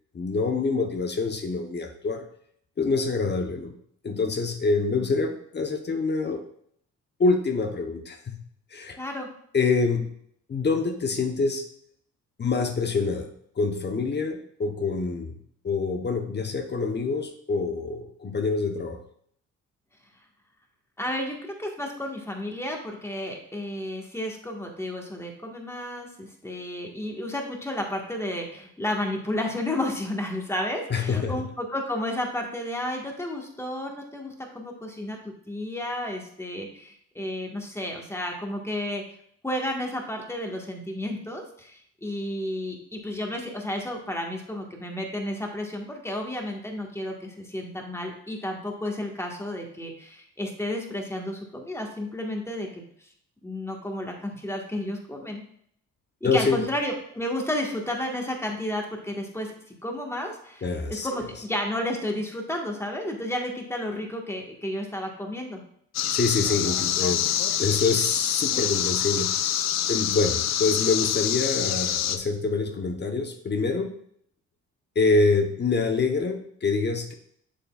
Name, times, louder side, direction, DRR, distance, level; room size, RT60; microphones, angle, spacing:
voice 1, 0.1-2.3 2.8-3.7 4.0-6.4 7.2-8.4 8.7-9.0 9.5-10.1 10.5-11.6 12.4-13.3 13.6-15.4 15.6-19.0 30.9-31.4 56.2-56.6 60.6-61.1 66.1-67.3 67.6-69.5 69.9-73.9 75.0-77.1, left 4 dB, 35° left, 5 dB, 0.9 m, -26 dB
voice 2, 8.9-9.3 21.0-39.0 39.4-52.8 53.4-55.4 56.2-65.6, left 1 dB, 10° left, 1 dB, 1.5 m, -32 dB
sound 1, 65.9-72.2, left 10 dB, 60° left, 0.5 m, -26 dB
7.4 x 6.8 x 2.4 m, 0.66 s
cardioid pair, 90°, 30 cm